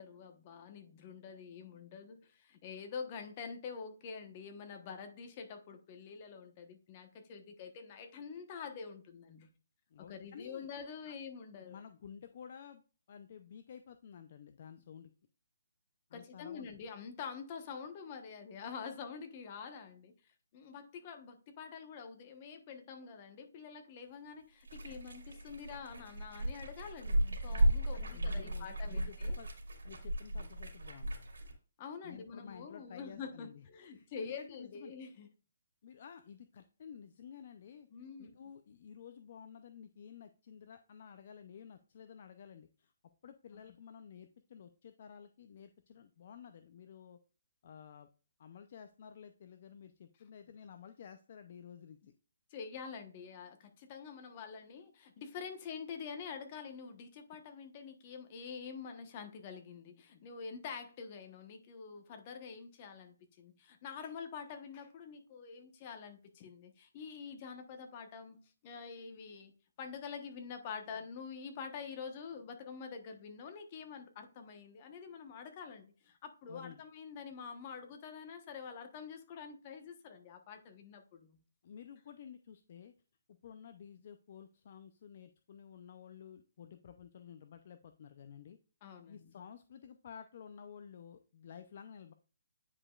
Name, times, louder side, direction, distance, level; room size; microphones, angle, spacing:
voice 1, 0.0-9.5 10.0-11.8 16.1-20.1 20.5-29.4 31.8-35.3 37.9-38.3 43.5-43.6 52.5-68.4 68.6-69.5 69.8-81.4 88.8-89.4, left 6 dB, 30° left, 1.1 m, -46 dB
voice 2, 9.9-10.7 11.1-11.2 11.6-12.8 13.1-15.1 16.1-16.7 27.9-29.5 29.8-31.3 32.0-33.6 33.9-34.9 35.8-37.9 38.2-42.9 43.2-47.2 47.6-48.1 48.4-52.1 76.5-76.8 81.6-82.9 83.4-88.6 89.1-92.1, left 8 dB, 45° left, 0.5 m, -52 dB
sound 1, 24.6-31.5, right 1 dB, 85° right, 2.8 m, -35 dB
9.5 x 5.1 x 2.4 m
hypercardioid pair, 165°, 0 cm